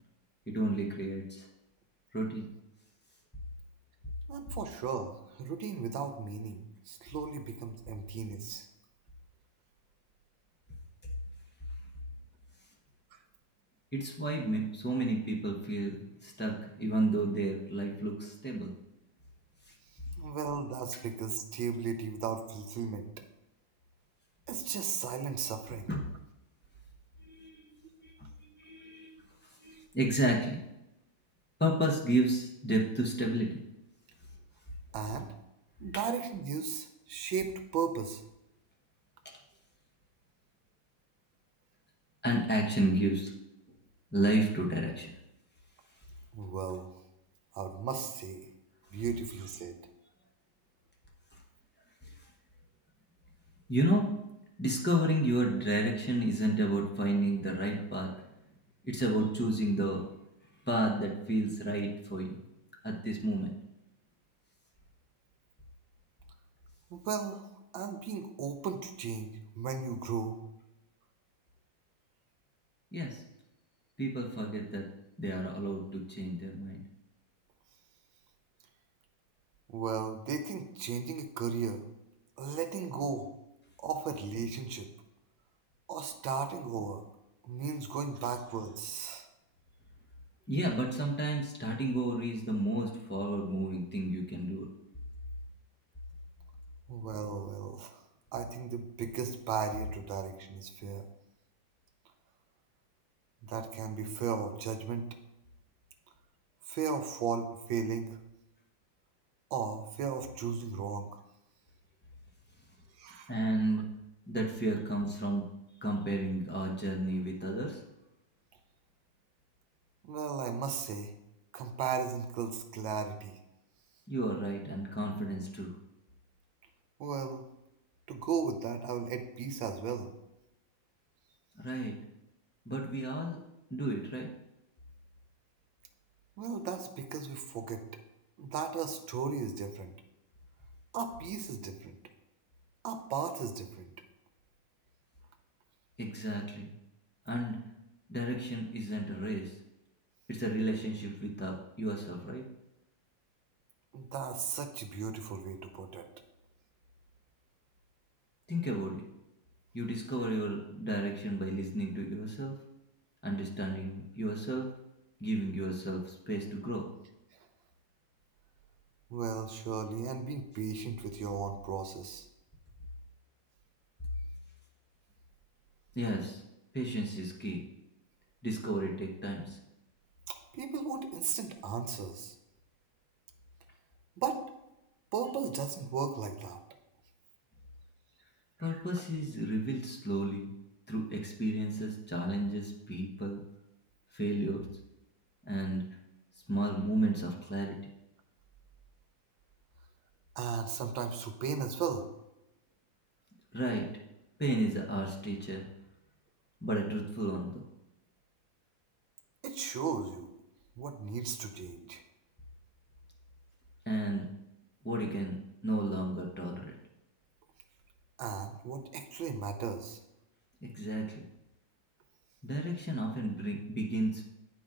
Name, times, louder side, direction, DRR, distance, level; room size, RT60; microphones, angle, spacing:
voice 1, 0.5-1.5 2.1-2.5 13.9-18.7 19.7-19.8 25.9-26.0 27.2-27.7 28.0-28.1 28.5-29.1 29.6-30.6 31.6-33.6 42.2-43.3 44.1-45.1 48.9-49.0 51.3-51.4 52.0-52.3 53.7-54.1 54.6-58.1 58.8-60.0 60.6-62.4 62.8-63.5 72.9-73.2 74.0-74.9 75.2-76.8 90.5-94.7 113.3-113.8 114.3-115.4 115.8-117.8 124.1-125.8 131.6-131.9 132.7-133.4 133.7-134.3 146.0-146.7 147.3-147.6 148.1-149.6 150.3-152.4 158.5-159.0 159.7-162.5 163.2-164.7 165.2-166.9 176.0-176.4 176.7-177.6 178.4-179.6 188.6-190.5 190.9-193.4 194.1-194.6 195.5-195.8 196.5-197.8 203.5-203.9 204.4-205.6 206.6-207.7 213.9-214.3 214.8-215.4 215.6-216.7 220.6-221.2 222.4-224.2, right 1 dB, 15° left, -1 dB, 0.4 m, -32 dB
voice 2, 4.3-8.6 20.2-23.1 24.5-25.9 34.9-35.3 35.8-38.2 46.3-46.9 47.5-48.5 48.9-49.8 66.9-70.4 79.7-81.8 82.4-83.3 83.8-84.9 85.9-87.0 87.4-89.3 96.9-98.0 98.3-101.0 103.4-105.2 106.7-108.2 109.5-111.2 113.0-113.3 120.0-121.1 121.5-123.4 127.0-127.5 128.1-130.1 136.4-137.8 138.4-139.9 140.9-142.0 142.8-143.9 153.9-156.1 169.1-172.3 180.3-182.3 184.2-184.4 185.1-186.6 188.6-188.8 200.4-202.1 209.4-210.3 210.8-212.0 218.2-220.0, right 6 dB, 85° right, 6 dB, 1.5 m, -36 dB
8.8 x 5.1 x 3.7 m, 0.87 s
omnidirectional pair, 2.1 m